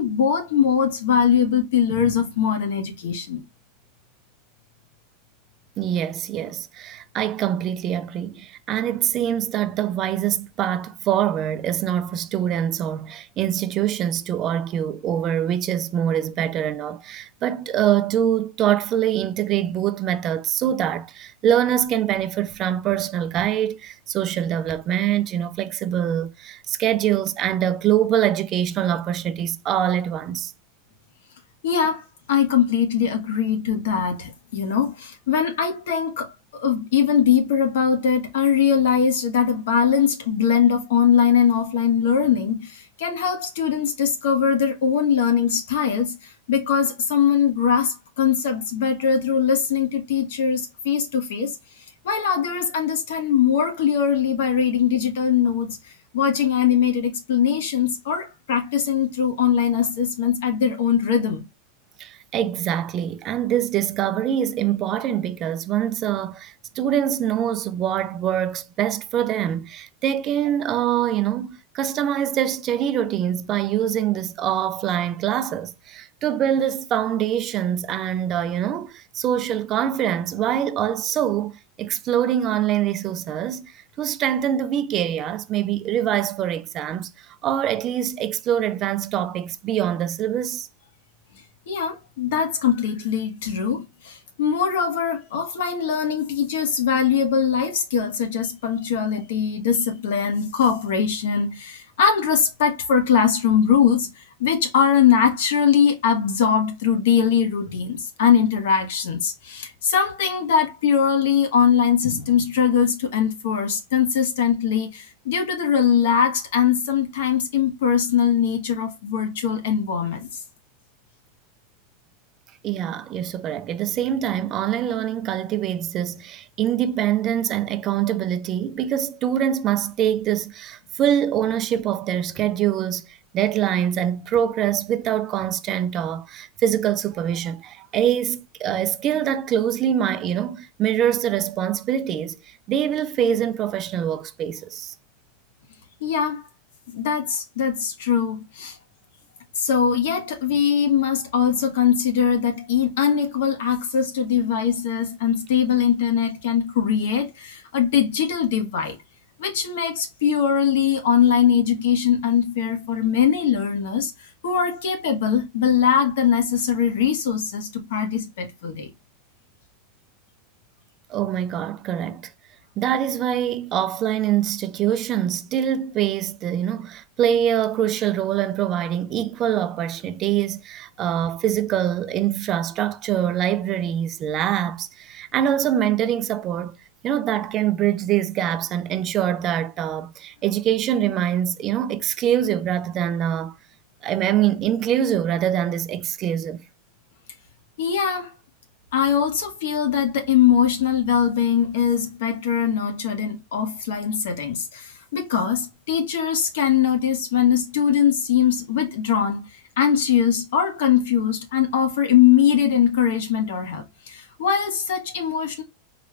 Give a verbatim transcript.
both modes valuable pillars of modern education. Yes, yes, I completely agree. And it seems that the wisest path forward is not for students or institutions to argue over which is more is better and all, but uh, to thoughtfully integrate both methods so that learners can benefit from personal guide, social development, you know, flexible schedules, and uh, global educational opportunities all at once. Yeah, I completely agree to that. You know, when I think uh, even deeper about it, I realized that a balanced blend of online and offline learning can help students discover their own learning styles because someone grasps concepts better through listening to teachers face to face, while others understand more clearly by reading digital notes, watching animated explanations, or practicing through online assessments at their own rhythm. Exactly. And this discovery is important because once uh, students knows what works best for them, they can, uh, you know, customize their study routines by using this offline classes to build this foundations and, uh, you know, social confidence while also exploring online resources to strengthen the weak areas, maybe revise for exams, or at least explore advanced topics beyond the syllabus. Yeah, that's completely true. Moreover, offline learning teaches valuable life skills such as punctuality, discipline, cooperation, and respect for classroom rules, which are naturally absorbed through daily routines and interactions. Something that purely online system struggles to enforce consistently due to the relaxed and sometimes impersonal nature of virtual environments. Yeah, you're so correct. At the same time, online learning cultivates this independence and accountability because students must take this full ownership of their schedules, deadlines, and progress without constant uh, physical supervision. A, s- a skill that closely, mi- you know, mirrors the responsibilities they will face in professional workspaces. Yeah, that's that's true. So, yet we must also consider that in unequal access to devices and stable internet can create a digital divide, which makes purely online education unfair for many learners who are capable but lack the necessary resources to participate fully. Oh my God, correct. That is why offline institutions still plays the you know play a crucial role in providing equal opportunities, uh, physical infrastructure, libraries, labs, and also mentoring support. You know that can bridge these gaps and ensure that uh, education remains you know exclusive rather than uh, I mean inclusive rather than this exclusive. Yeah, I also feel that the emotional well being is better nurtured in offline settings because teachers can notice when a student seems withdrawn, anxious, or confused and offer immediate encouragement or help. While such emotion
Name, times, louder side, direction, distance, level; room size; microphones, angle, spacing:
voice 1, 0.0-3.4 31.6-32.0 32.3-46.2 46.5-51.5 52.0-55.8 56.1-61.4 91.7-104.1 104.4-120.3 146.0-146.4 146.9-148.8 149.6-159.0 159.4-164.1 164.4-168.9 197.8-198.3 198.9-209.5 209.8-215.6, left 8 dB, 80° left, 1.3 m, -21 dB
voice 2, 5.8-30.5 62.0-90.7 122.6-144.9 171.1-172.3 172.8-186.8 187.0-193.6 194.0-196.6, right 10 dB, 35° right, 0.4 m, -24 dB
4.0 x 3.1 x 2.3 m
supercardioid pair, 145°, 0 cm